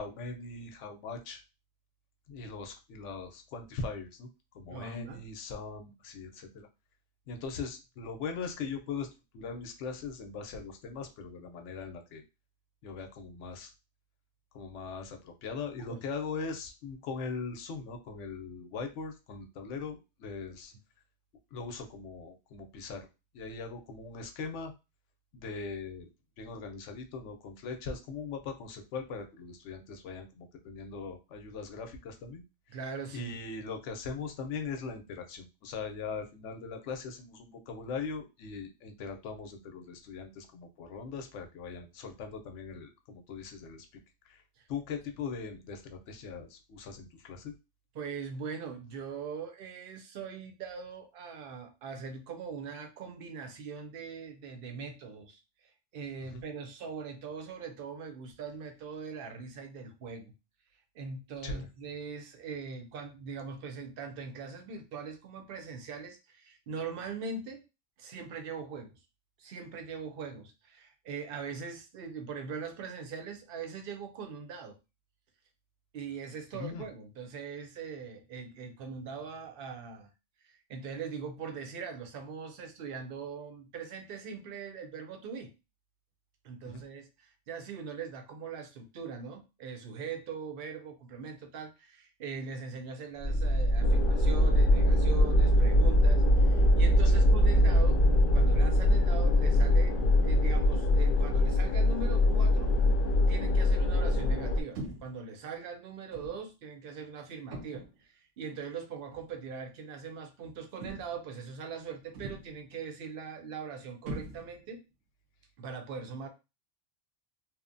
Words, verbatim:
how many, how much, y los, y los quantifiers, ¿no? Como Ajá. any, some, así, etcétera. Y entonces, lo bueno es que yo puedo estructurar mis clases en base a los temas, pero de la manera en la que yo vea como más, como más apropiada. Y lo que hago es, con el Zoom, ¿no? Con el whiteboard, con el tablero, les, lo uso como, como pizarra. Y ahí hago como un esquema de bien organizadito, ¿no? Con flechas, como un mapa conceptual para que los estudiantes vayan como que teniendo ayudas gráficas también. Claro, sí. Y lo que hacemos también es la interacción. O sea, ya al final de la clase hacemos un vocabulario y, e interactuamos entre los estudiantes como por rondas para que vayan soltando también, el, como tú dices, el speaking. ¿Tú qué tipo de, de estrategias usas en tus clases? Pues bueno, yo eh, soy dado a, a hacer como una combinación de, de, de métodos. Eh, pero sobre todo, sobre todo me gusta el método de la risa y del juego. Entonces, eh, cuando, digamos, pues en, tanto en clases virtuales como en presenciales, normalmente siempre llevo juegos, siempre llevo juegos. Eh, a veces, eh, por ejemplo, en las presenciales, a veces llego con un dado. Y ese es todo el juego. Entonces, eh, eh, eh, con un dado a... a entonces les digo, por decir algo, estamos estudiando presente simple, el verbo to be. Entonces, ya si uno les da como la estructura, ¿no? Eh, sujeto, verbo, complemento, tal. Eh, les enseño a hacer las eh, afirmaciones, negaciones, preguntas. Y entonces con el dado, cuando lanzan el dado, les sale, eh, digamos, eh, cuando les salga el número cuatro, tienen que hacer una oración negativa. Cuando les salga el número dos, tienen que hacer una afirmativa. Y entonces los pongo a competir a ver quién hace más puntos con el dado, pues eso es a la suerte, pero tienen que decir la, la oración correctamente para poder sumar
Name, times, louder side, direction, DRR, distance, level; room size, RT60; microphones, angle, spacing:
voice 1, 0.0-1.4 2.3-4.3 4.5-6.7 7.3-9.1 9.3-12.2 12.8-13.7 14.5-20.7 21.5-23.1 23.3-24.7 25.3-26.1 26.4-32.4 33.1-43.9 44.3-44.4 44.7-47.5 56.2-56.4 61.4-61.7 76.5-76.9 86.6-86.8 97.0-97.2, left 4 dB, 80° left, 5 dB, 0.9 m, -40 dB
voice 2, 4.7-5.2 15.9-16.0 32.7-33.4 47.9-55.4 55.9-60.3 60.9-67.6 68.0-69.0 69.4-74.8 75.9-80.1 80.4-85.5 86.4-98.0 98.3-99.9 100.2-102.7 103.3-114.8 115.6-116.3, right 5 dB, 60° right, 6 dB, 0.7 m, -41 dB
sound 1, 93.2-101.9, right 1 dB, 20° left, 0.8 m, -25 dB
sound 2, 93.8-104.6, left 2 dB, 60° left, 0.6 m, -25 dB
sound 3, 104.8-105.2 106.1-106.4 107.5-108.0 109.1-109.3 110.8-111.3 112.1-112.7 114.1-114.7, right 1 dB, 80° right, 0.9 m, -42 dB
2.9 x 2.1 x 2.5 m, 0.27 s
omnidirectional pair, 1.2 m